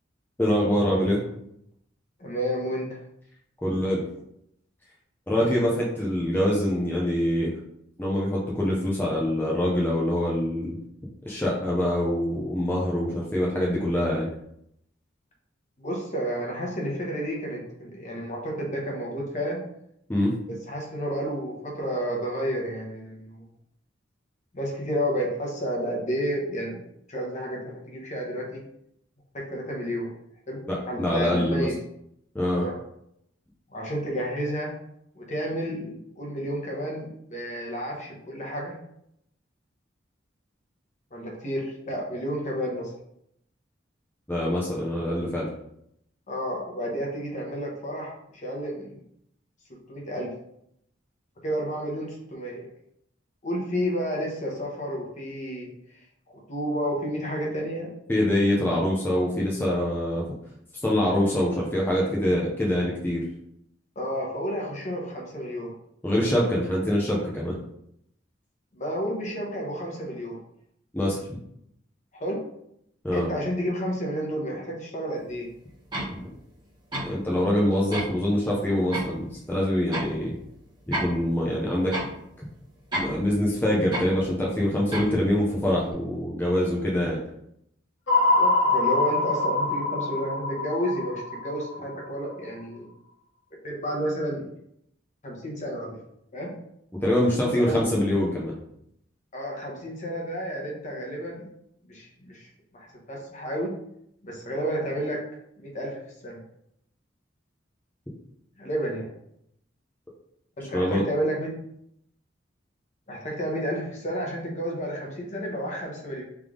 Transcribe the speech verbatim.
ايه الاخبار؟ عامل ايه؟ تمام وانت. كله حلو. رايك ايه بقى في حته الجواز، إن يعني ان هم بيحطوا كل الفلوس على الراجل، او اللي هو ال- الشقه بقى والمهر ومش عارف ايه والحاجات دي كلها يعني. بص انا حاسس ان الفكره دي كانت يعني المعتقد ده كان موجود فعلا. امم. بس حاسس ان هو بقاله فتره اتغير يعني لانه ناس كتير قوي بقت حاسه بقد ايه يعني. مش قصدي حاجه، انت عشان تجيب شقه دلوقتي محتاج ثلاثة مليون. حلو، لا، على ده على الاقل الاقل مثلا. ميت. اه. اه، وعشان تجهزها وتعمل قول مليون كمان بالعفش بكل حاجه. ولا كتير؟ لا، مليون كمان مثلا. ده مثلا على الاقل فعلا. اه، وبعديها تيجي تعمل لك فرح مش اقل من ستمائة ألف، فكده أربعة مليون ستمية. قول فيه بقى لسه سفر وفي خطوبة وفي مية حاجة تانية. في هديه العروسه، وفي لسه فستان العروسه ومش عارف ايه وحاجات كده كده يعني كتير. اه، فقول هيخش له في خمسة مليون. غير الشبكه، احنا عندنا الشبكه كمان. ما اقول بالشبكة هيبقوا خمسة مليون. مثلا. حلو. انت اه. عشان تجيب خمسة مليون دول محتاج تشتغل قد ايه؟ انت لو راجل موظف ما اظنش تعرف تجيبه مثلا، بس انت لازم يعني يكون ما- يعني عندك بيزنس فاجر تقريبا عشان تعرف تجيب خمسة مليون ترميهم في فرح وجواز وكده يعني. بالظبط، فاللي هو انت اصلا عشان تجيب خمسة مليون عشان تتجوز يبقى مش هتتجوز في حياتك ولا يعني غير بعد مثلا خمسين سنة ولا حاجة، فاهم؟ وتقريبا مش هتعرف تجيب ف خمسة مليون كمان. اه خمسين سنة ده يعني انت غالبا مش مش ما حسبتهاش صحاوي، بس غالبا هتعمل لك مية ألف في السنة غالبا يعني. انت عشان انا محتاج برضه. تعمل لك مية، محتاج تعمل مية ألف في السنة عشان تتجوز بعد خمسين سنة يبقى معاك خمسة مليون.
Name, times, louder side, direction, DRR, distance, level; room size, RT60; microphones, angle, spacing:
voice 1, 0.4-1.2 3.6-4.0 5.3-7.5 8.0-10.8 11.3-14.3 20.1-20.3 30.7-31.7 32.3-32.7 44.3-45.5 58.1-60.2 60.8-63.2 66.0-67.5 70.9-71.2 73.0-73.3 77.0-80.3 80.9-81.9 83.0-87.2 97.0-98.5 110.7-111.0, left 1 dB, 10° left, -4 dB, 0.6 m, -24 dB
voice 2, 2.2-3.0 15.8-19.6 20.7-23.4 24.5-26.8 27.1-28.6 29.3-30.1 30.5-31.7 32.5-32.8 33.7-34.7 35.1-38.8 41.1-42.9 46.3-49.0 49.9-50.3 51.4-52.7 53.4-55.7 56.3-57.9 64.0-65.7 68.7-70.4 72.1-72.4 73.1-75.5 88.3-92.9 93.6-94.4 95.2-96.0 96.3-96.5 97.6-97.9 99.3-101.5 101.8-103.7 104.2-105.2 105.6-106.4 108.6-109.1 110.6-111.5 113.1-116.2, equal, 40° left, -1 dB, 1.0 m, -31 dB
sound 1, 75.9-76.1 76.9-77.1 77.9-78.1 78.9-79.1 79.9-80.1 80.9-81.1 81.9-82.1 82.9-83.2 83.9-84.1 84.9-85.2, right 1 dB, 25° right, 1.3 m, -30 dB
sound 2, 88.1-92.3, left 2 dB, 85° left, 1.2 m, -24 dB
3.5 x 3.3 x 3.7 m, 0.75 s
head